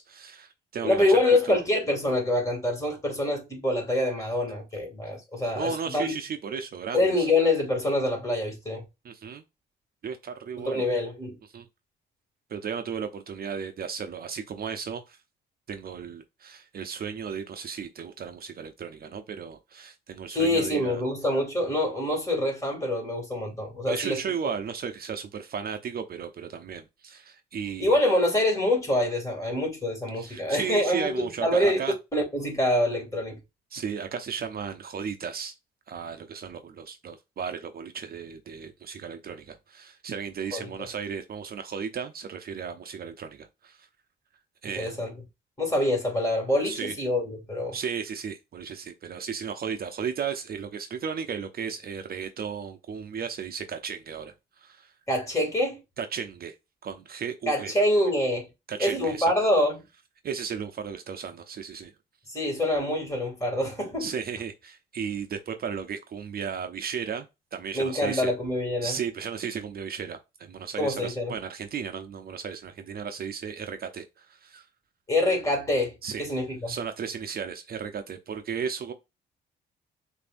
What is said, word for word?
Tengo No, que pero cachar igual no es justo. cualquier persona que va a cantar, son personas tipo la talla de Madonna, que más, o sea, No, es- no, sí, sí, van sí, por eso, tres grandes. millones de personas a la playa, ¿viste? Ujú. Debe estar re Otro bueno. nivel. Ujú. Pero todavía no tuve la oportunidad de, de hacerlo. Así como eso, tengo el, el sueño de ir, no sé si te gusta la música electrónica, ¿no? Pero tengo el Sí, sueño de sí, ir me, me a... gusta mucho. No, no soy re fan, pero me gusta un montón. O sea, sí Yo, la yo escucho. igual, no soy que sea súper fanático, pero, pero también. Igual Y en Buenos Aires mucho hay de esa, hay mucho de esa música. sí, sí, hay mucho. La Acá, mayoría de discos acá, ponen música electrónica. sí, acá se llaman joditas a lo que son los, los, los bares, los boliches de, de música electrónica. Si alguien te dice en Buenos Aires, vamos a una jodita, se refiere a música electrónica. Eh, Interesante. No sabía esa palabra. Boliche sí, sí, obvio, pero sí, sí, sí, boliches sí, pero sí, sí, no, jodita. Jodita es, es lo que es electrónica y lo que es eh, reggaetón, cumbia, se dice cachengue ahora. cacheque, Cachengue, con G U E. cachengue. ¿Es Cachengue, sí. lunfardo? Ese es el lunfardo que está usando, sí, sí, sí. Sí, suena mucho a lunfardo. Sí, y después para lo que es cumbia villera, también Me ya no se encanta la dice, cumbia villera. sí, pero ya no se dice cumbia villera. En Buenos ¿Cómo Aires se ahora, dice? bueno, en Argentina, no, no en Buenos Aires, en Argentina ahora se dice R K T. R K T. ¿Qué Sí, significa? son las tres iniciales, R K T, porque eso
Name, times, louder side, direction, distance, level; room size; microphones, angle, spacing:
voice 1, 0.0-1.2 1.5-1.6 5.5-7.3 9.0-9.4 10.0-10.9 11.5-11.7 12.5-15.2 15.7-21.0 23.8-28.0 30.1-31.9 33.7-35.5 35.9-43.9 44.6-45.0 46.6-46.9 47.7-54.9 56.0-56.6 56.8-57.7 58.7-59.3 60.2-61.9 64.0-68.3 68.8-74.6 76.0-76.3 76.7-78.9, right 7 dB, 50° right, 0.6 m, -35 dB
voice 2, 0.8-6.1 6.9-8.8 10.6-11.4 20.3-24.2 27.8-31.8 32.1-33.4 40.5-40.7 44.8-45.1 45.6-47.8 55.1-55.8 57.5-58.5 58.8-59.8 62.3-64.1 67.7-69.0 70.8-71.4 75.1-75.9 76.2-76.7, left 1 dB, 15° left, 2.5 m, -25 dB
6.6 x 2.7 x 2.6 m
cardioid pair, 90°, 20 cm